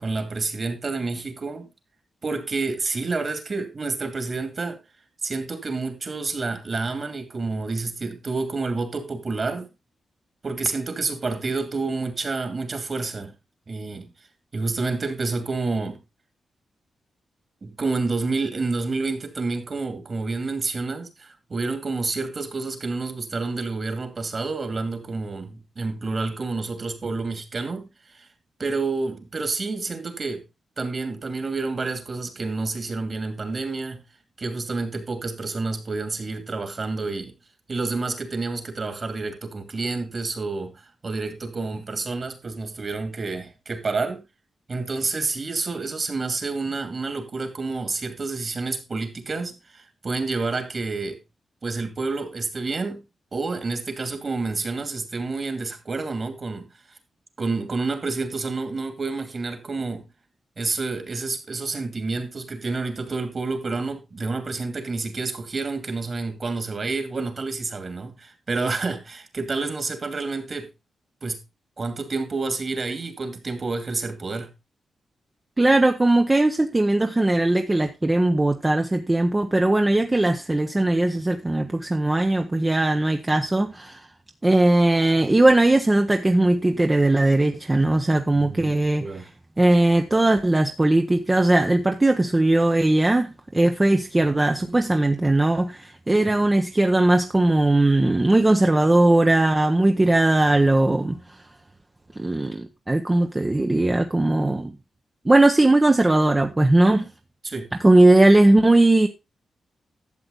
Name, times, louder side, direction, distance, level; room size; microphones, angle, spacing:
voice 1, 0.0-1.7 2.2-4.8 5.2-9.7 10.4-13.3 13.7-14.1 14.5-16.0 17.6-28.3 28.6-30.4 30.8-34.0 34.4-37.3 37.7-44.2 44.7-51.2 51.6-53.0 53.3-57.0 57.4-60.1 60.6-70.7 71.2-71.4 71.8-74.5 88.3-88.7 89.0-89.3 96.2-96.3 107.4-107.7, right 3 dB, 40° right, 2.5 m, -29 dB
voice 2, 75.6-84.0 84.4-89.1 89.6-101.2 102.2-104.7 105.2-107.0 107.8-109.1, right 2 dB, 15° right, 0.8 m, -19 dB
12.0 x 7.8 x 3.9 m
wide cardioid pair, 135°, 0 cm